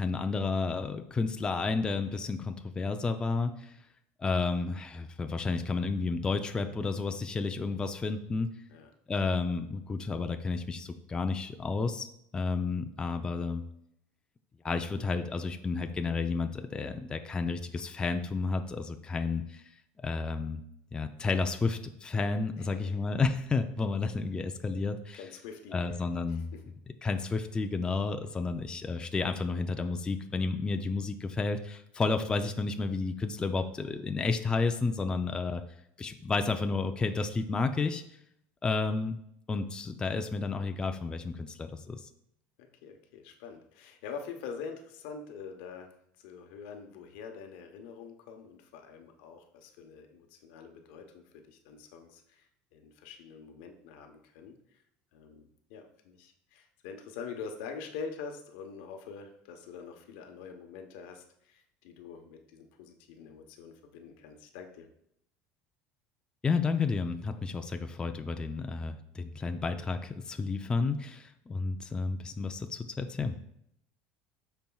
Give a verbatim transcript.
ein anderer Künstler ein, der 'n bisschen kontroverser war. Ähm, wa wahrscheinlich kann man irgendwie im Deutschrap oder so was sicherlich irgendwas finden. Ja. Ähm, gut, aber da kenne ich mich so gar nicht aus. Ähm, aber ja, ich würde halt also, ich bin halt generell jemand, der der kein richtiges Fantum hat, also kein, ähm, ja, Taylor Swift-Fan, sage ich mal, wo man dann irgendwie eskaliert, Kein Swiftie. äh, sondern kein Swiftie, genau, sondern ich, äh, stehe einfach nur hinter der Musik, wenn die mir die Musik gefällt. Voll oft weiß ich noch nicht mal, wie die Künstler überhaupt, äh, in echt heißen, sondern, äh, ich weiß einfach nur: „Okay, das Lied mag ich“, ähm, und da ist mir dann auch egal, von welchem Künstler das ist. Okay, okay, spannend. Ja, war auf jeden Fall sehr interessant, äh, da zu hören, woher deine Erinnerungen kommen und vor allem auch, was für 'ne emotionale Bedeutung für dich dann Songs in verschiedenen Momenten haben können. Ähm, ja, finde ich sehr interessant, wie du das dargestellt hast und hoffe, dass du dann noch viele a neue Momente hast, die du mit diesen positiven Emotionen verbinden kannst. Ich danke dir. Ja, danke dir. Hat mich auch sehr gefreut, über den äh, den kleinen Beitrag zu liefern und, äh, 'n bisschen was dazu zu erzählen.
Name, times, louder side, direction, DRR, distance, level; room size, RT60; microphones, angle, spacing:
voice 1, 0.0-3.7 4.2-8.5 9.1-12.1 12.3-13.6 14.6-19.6 20.0-20.6 20.9-25.2 25.7-26.5 27.0-35.6 36.0-38.0 38.6-39.2 39.5-42.0 66.4-73.5, left 4 dB, 15° left, 6 dB, 0.4 m, -31 dB
voice 2, 22.6-23.0 25.2-26.0 26.3-26.6 42.6-45.9 46.2-52.5 52.7-54.6 55.1-64.9, left 5 dB, 85° left, 5 dB, 0.9 m, -45 dB
12.5 x 4.4 x 2.3 m, 0.74 s
cardioid pair, 130°, 5 cm